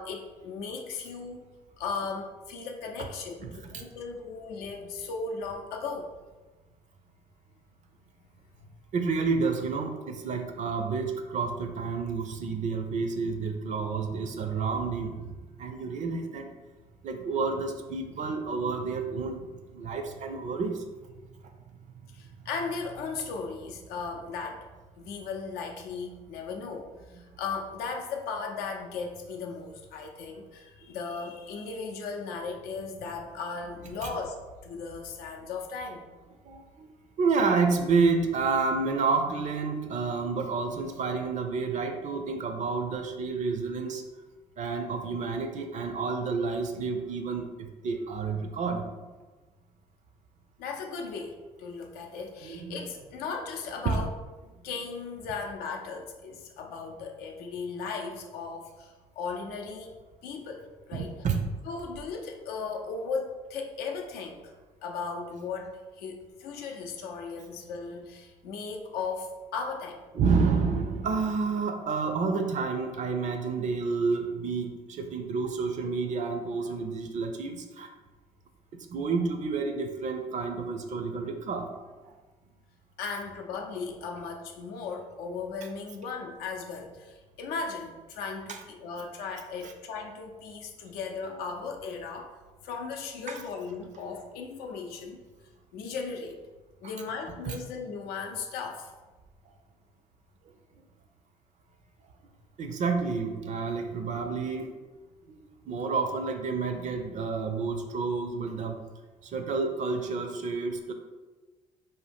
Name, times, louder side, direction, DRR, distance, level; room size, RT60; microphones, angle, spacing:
voice 1, 0.0-1.4 1.8-6.1 22.1-24.6 25.0-36.0 50.6-54.1 54.6-59.9 60.2-61.1 61.7-64.4 64.8-70.0 83.0-92.3 92.6-95.2 95.7-96.4 96.8-98.9, left 4 dB, 80° left, 3 dB, 0.5 m, -37 dB
voice 2, 8.9-16.5 17.0-19.5 19.7-20.8 36.4-36.9 37.2-44.0 44.6-48.8 52.4-52.9 53.8-54.0 60.9-61.4 70.1-77.9 78.7-81.7 82.0-82.1 88.5-88.6 89.6-89.7 93.3-93.4 97.4-97.6 102.6-104.7 105.3-105.4 105.7-108.8 109.2-110.9, right 4 dB, 50° right, 5 dB, 0.4 m, -29 dB
2.6 x 2.1 x 3.4 m, 1.2 s
supercardioid pair, 60°, 16 cm